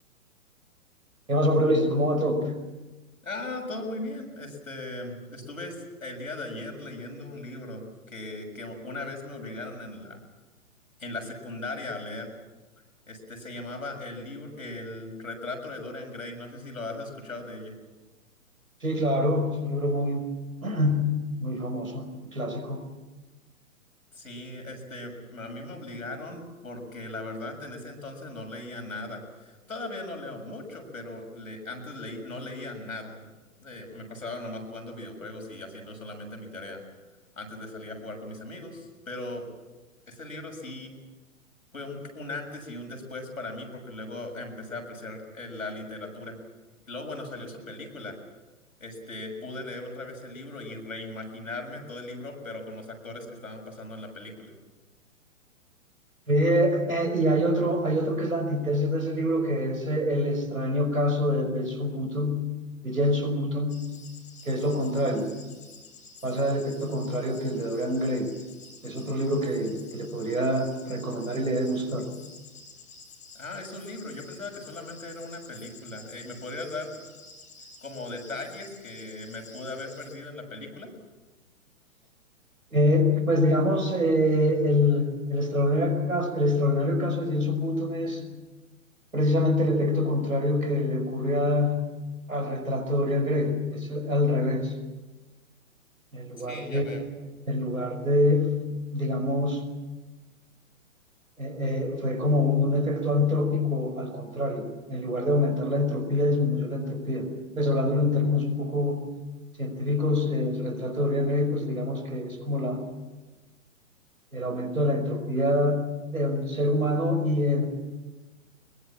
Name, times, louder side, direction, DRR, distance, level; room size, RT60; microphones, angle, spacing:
voice 1, 1.3-2.5 18.8-20.3 20.6-22.8 56.3-62.5 62.8-63.8 64.5-65.3 66.2-68.3 68.8-72.1 82.7-88.2 89.1-91.8 92.3-94.7 96.1-96.8 97.5-98.5 98.9-99.6 101.4-107.3 107.6-109.0 109.6-112.8 114.3-117.7, left 1 dB, 80° right, 5 dB, 5.3 m, -25 dB
voice 2, 3.2-10.2 11.0-12.3 13.1-17.8 24.1-33.2 33.6-36.8 37.4-39.4 40.1-40.9 41.7-46.4 46.9-48.2 48.8-54.5 73.3-77.1 77.8-80.9 96.4-97.1, left 2 dB, 75° left, 3 dB, 7.1 m, -38 dB
sound 1, 63.7-80.1, left 4 dB, 20° left, 3.5 m, -50 dB
23.5 x 22.0 x 7.5 m, 1.2 s
figure-of-eight pair, 120°, 41 cm